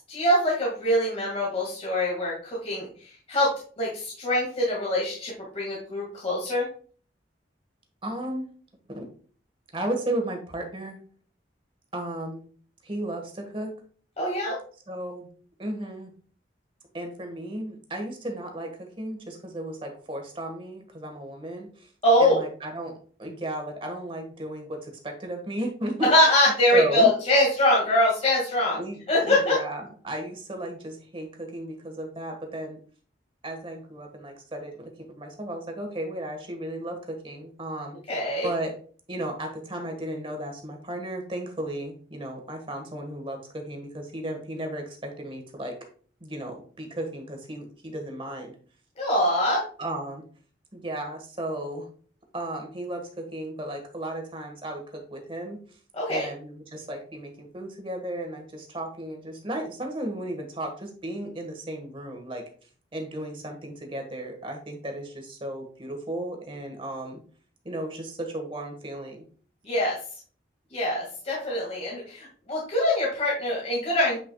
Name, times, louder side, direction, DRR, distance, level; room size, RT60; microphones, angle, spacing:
voice 1, 0.1-2.9 3.3-3.5 3.8-6.7 14.2-14.6 22.0-22.4 26.0-28.8 29.1-29.6 38.1-38.5 49.0-49.6 55.9-56.3 69.6-70.0 70.7-74.2, left 1 dB, 35° left, -5 dB, 1.9 m, -23 dB
voice 2, 8.0-8.5 8.9-9.1 9.7-11.0 11.9-12.4 12.8-13.7 14.9-15.3 15.6-16.1 16.9-21.9 22.2-22.9 23.2-26.1 26.7-27.1 28.7-32.8 33.4-34.9 35.2-38.0 38.4-38.7 39.1-45.7 46.2-48.5 49.8-50.2 50.7-51.8 52.3-55.6 56.1-62.4 62.9-67.2 67.6-69.2, right 1 dB, 30° right, 3 dB, 1.5 m, -34 dB
8.9 x 4.9 x 2.3 m, 0.44 s
head